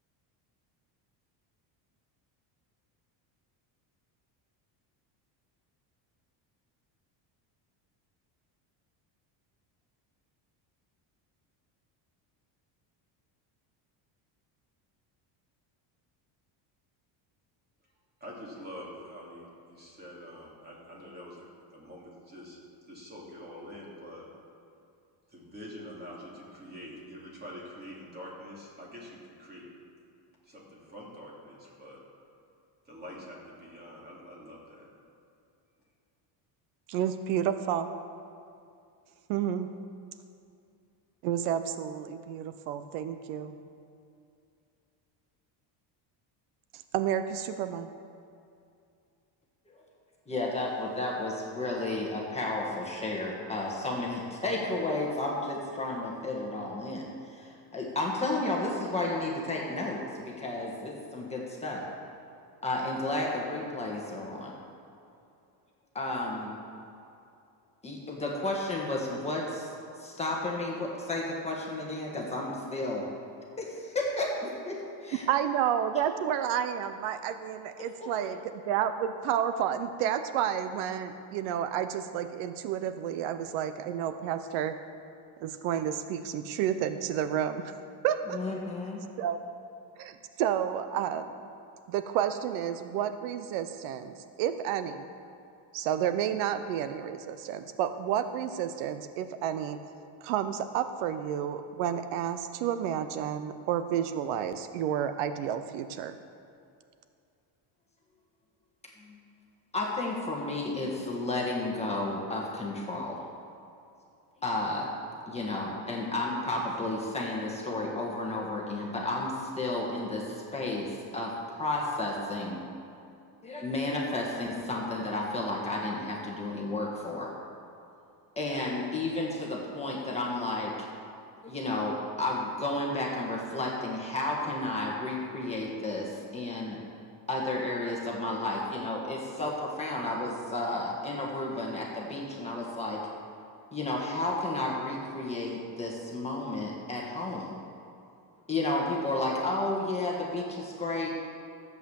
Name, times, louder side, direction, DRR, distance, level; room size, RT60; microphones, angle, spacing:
voice 1, 18.2-22.6 22.8-24.2 25.3-29.7 30.4-32.0 32.8-34.9, equal, 20° right, -4 dB, 2.7 m, -46 dB
voice 2, 36.9-37.9 39.3-39.7 41.2-43.5 46.7-47.9 75.1-84.8 85.4-87.7 88.0-88.4 89.2-89.4 90.0-91.3 91.9-95.1 95.7-99.8 100.2-106.2, right 9 dB, 80° right, 10 dB, 0.8 m, -31 dB
voice 3, 50.3-61.9 62.6-64.5 65.9-66.5 67.8-69.7 70.0-73.0 73.6-75.3 78.0-78.1 88.3-89.0 109.0-109.2 109.7-113.2 114.4-114.9 115.3-122.6 123.4-127.3 128.4-130.7 131.4-136.8 137.3-143.0 143.7-147.6 148.5-151.1, left 2 dB, 15° left, -3 dB, 1.5 m, -32 dB
14.0 x 8.3 x 7.1 m, 2.5 s
cardioid pair, 175°, 49 cm